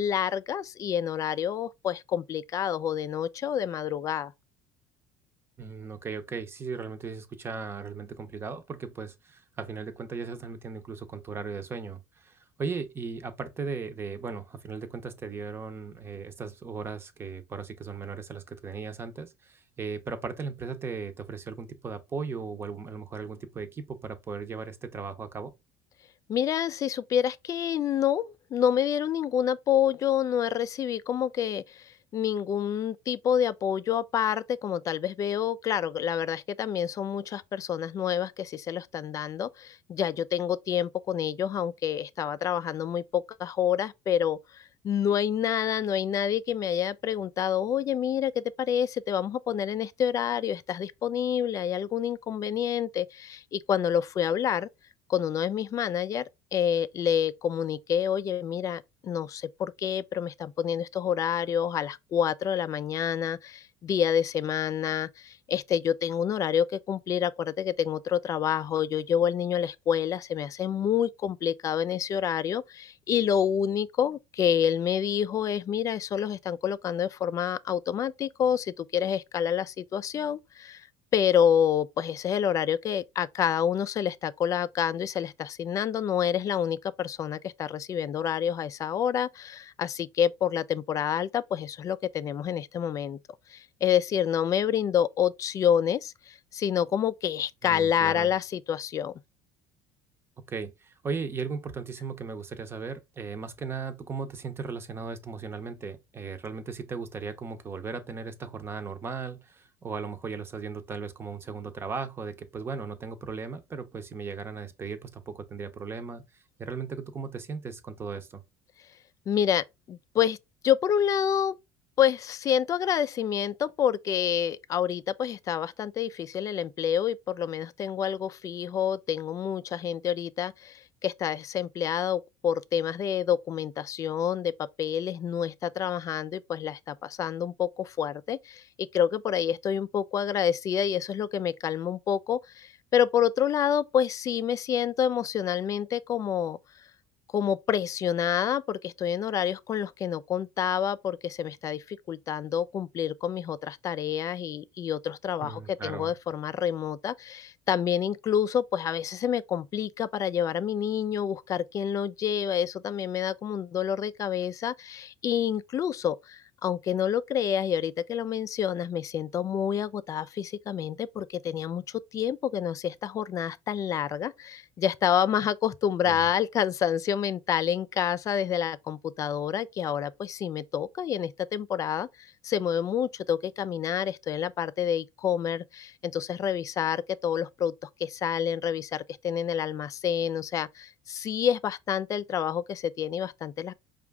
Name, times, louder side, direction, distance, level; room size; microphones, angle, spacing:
voice 1, 0.0-4.3 26.3-54.7 55.1-56.2 56.5-80.8 81.1-93.2 93.5-99.1 119.3-120.4 120.6-121.6 122.0-134.5 134.8-138.6 138.9-146.6 147.3-171.8 172.1-193.7, left 9 dB, 35° left, 0.3 m, -28 dB
voice 2, 5.6-25.5 97.6-98.3 100.5-118.4 155.4-156.1 176.1-176.2, right 5 dB, 25° right, 0.7 m, -37 dB
4.8 x 2.4 x 3.4 m
cardioid pair, 115°, 9 cm